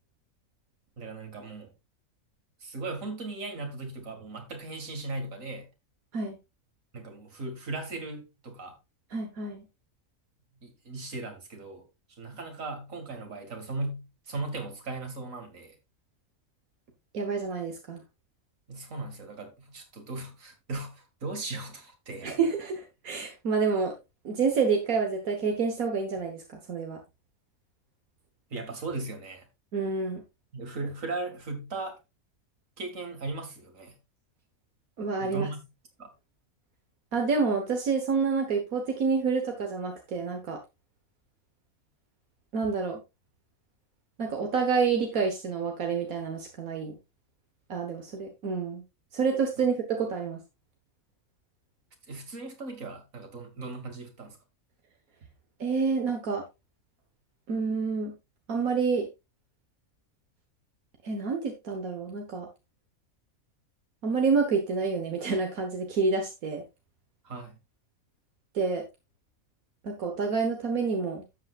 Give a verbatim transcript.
だからなんかもう、すごい本当に嫌になった時とかはもう全く返信しないとかで、はい。なんかもうふ、振らせるとかはい。はい。いしてたんですけど、ちょなかなか今回の場合多分その、その手も使えなそうなんで、やばいじゃないですか。そうなんですよ。だからちょっとどう、どう、どうしようと思って、まあでも、人生で一回は絶対経験した方がいいんじゃないですか、それは。やっぱそうですよね。うん。ふ、振ら、振った経験ありますよね。はありどんなでます。すか？あ、でも私、そんななんか一方的に振るとかじゃなくて、なんか、なんだろう。なんかお互い理解しての別れみたいなのしかない。あ、でもそれ、うん。それと普通に振ったことあります。え普通に振った時は、なんかどん、どんな感じで振ったんですか？えー、なんか、うーん、あんまり、え、なんて言ったんだろう。なんか、あんまりうまくいってないよね、みたいな感じで切り出して、はい。で、なんかお互いのためにも、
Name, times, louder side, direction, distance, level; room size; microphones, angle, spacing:
voice 1, 1.0-1.7 2.6-5.7 6.9-8.8 10.6-11.8 12.1-15.8 18.7-22.3 28.5-29.5 30.5-32.0 32.8-33.9 35.2-35.6 36.0-36.1 52.1-54.4 67.2-67.6, right 3 dB, 65° right, 2.6 m, -37 dB
voice 2, 9.1-9.7 17.1-18.0 22.2-23.9 24.2-27.0 29.7-30.2 35.0-35.5 37.1-40.6 42.5-43.0 44.2-47.0 47.7-48.8 49.1-50.4 55.6-56.4 57.5-58.1 58.5-59.1 61.0-62.5 64.0-66.6 68.5-68.8 69.8-71.2, right 5 dB, 85° right, 1.8 m, -28 dB
12.0 x 8.1 x 2.4 m
omnidirectional pair, 1.5 m